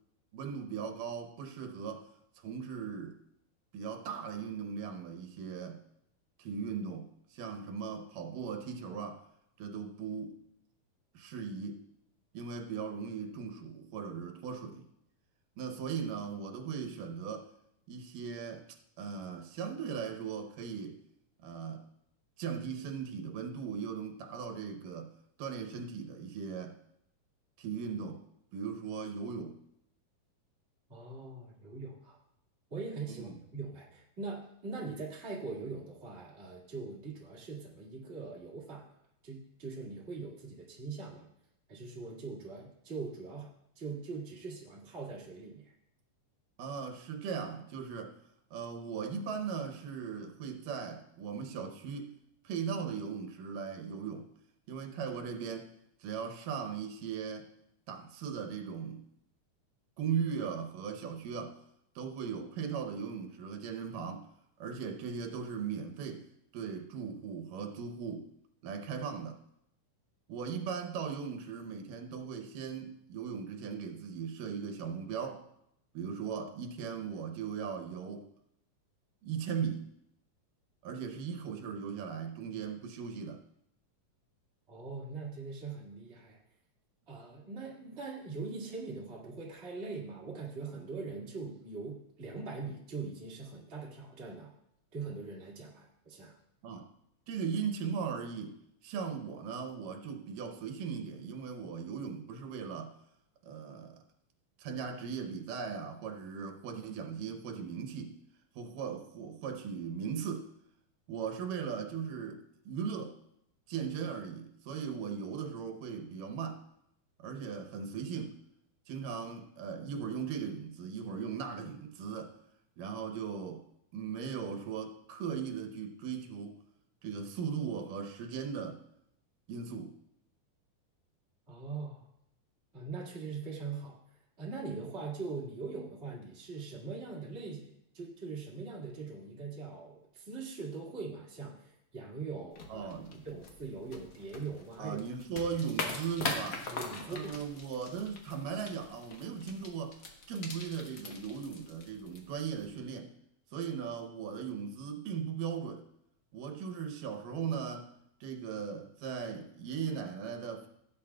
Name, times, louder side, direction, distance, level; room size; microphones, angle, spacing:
voice 1, 0.3-2.1 2.4-3.2 3.7-5.8 6.4-9.2 9.6-10.4 11.1-11.8 12.3-14.9 15.6-17.5 17.9-18.6 19.0-21.0 21.4-21.8 22.4-25.1 25.4-26.8 27.6-28.2 28.5-29.6 33.1-33.4 46.6-48.2 48.5-52.1 52.4-54.3 54.7-55.7 56.0-57.5 57.9-59.0 60.0-61.6 62.0-64.3 64.6-66.3 66.5-68.3 68.6-69.4 70.3-75.4 75.9-78.3 79.2-79.9 80.8-83.4 96.6-96.9 97.3-98.6 98.8-103.0 103.4-104.0 104.6-108.2 108.6-110.5 111.1-113.2 113.7-116.6 117.2-118.4 118.9-122.4 122.8-123.6 123.9-126.6 127.0-128.8 129.5-129.9 142.7-143.1 144.8-146.7 147.1-150.0 150.3-153.1 153.5-155.8 156.3-157.9 158.2-160.7, right 6 dB, 85° right, 2.5 m, -38 dB
voice 2, 30.9-32.2 32.7-38.9 39.2-41.3 41.7-45.7 84.7-86.4 87.1-94.5 94.9-96.3 131.5-132.1 132.7-145.0 146.6-147.4, right 4 dB, 25° right, 1.7 m, -42 dB
sound 1, 142.5-152.8, left 3 dB, 65° left, 1.0 m, -42 dB
16.5 x 8.3 x 2.3 m
omnidirectional pair, 3.7 m